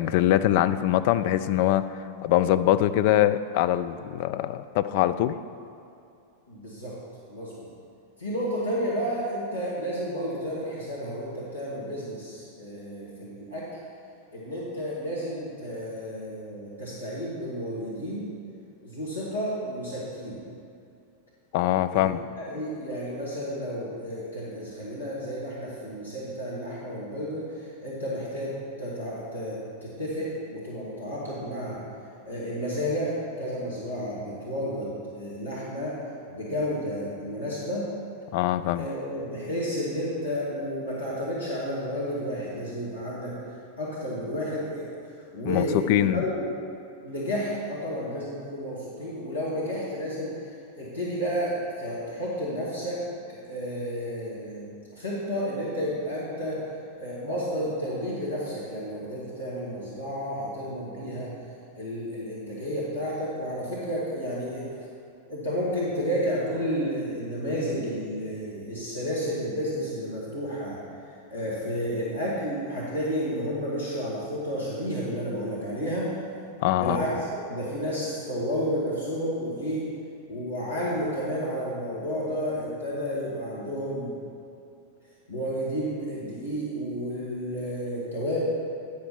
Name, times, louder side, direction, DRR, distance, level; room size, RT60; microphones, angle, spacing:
voice 1, 0.0-5.4 21.5-22.2 38.3-38.8 45.4-46.2 76.6-77.0, left 13 dB, 50° left, 12 dB, 0.3 m, -23 dB
voice 2, 6.5-7.0 7.3-7.7 8.2-13.7 14.3-18.3 18.8-20.4 21.9-22.1 22.4-31.8 32.3-36.0 36.3-37.9 38.8-43.3 43.8-46.4 47.0-50.3 50.7-53.0 53.5-54.7 55.0-56.6 57.0-61.3 61.7-64.7 65.3-70.8 71.3-76.1 76.8-79.9 80.3-84.2 85.3-88.4, equal, 80° left, -8 dB, 2.1 m, -31 dB
10.0 x 5.0 x 5.7 m, 2.5 s
figure-of-eight pair, 90°, 0 cm